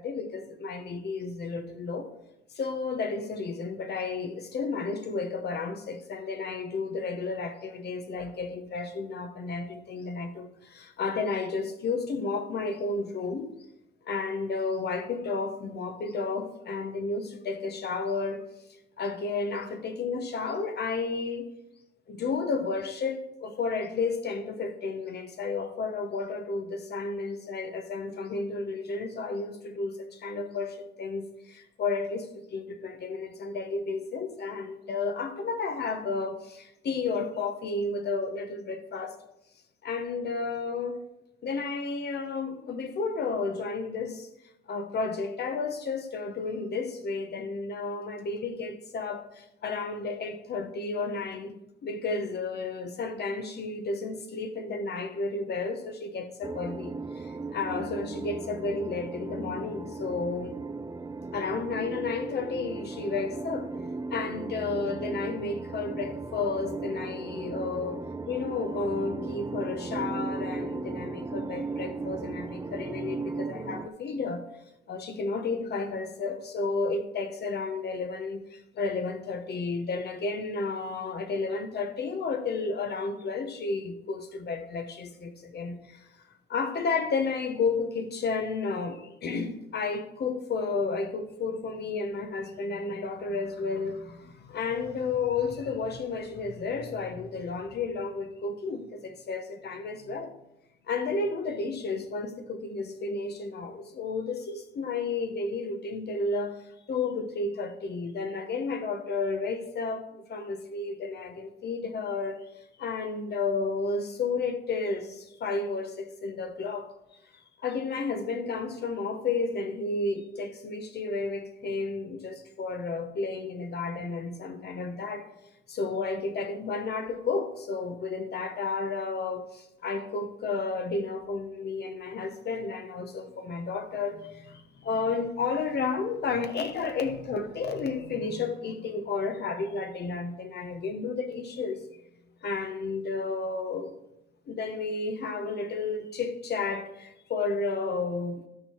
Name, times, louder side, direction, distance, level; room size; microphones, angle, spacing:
voice 1, 0.0-2.1 2.5-13.5 14.1-18.5 19.0-21.5 22.1-39.2 39.8-41.0 41.4-44.3 44.7-51.5 51.8-60.6 61.3-63.7 64.1-74.4 74.9-86.1 86.5-100.3 100.9-106.6 106.9-112.4 112.8-116.9 117.6-125.3 125.7-141.8 142.4-143.9 144.5-148.4, left 4 dB, 55° left, 1.1 m, -32 dB
sound 1, 56.4-73.9, right 3 dB, 15° right, 0.5 m, -36 dB
12.5 x 4.7 x 4.5 m
cardioid pair, 90°, 20 cm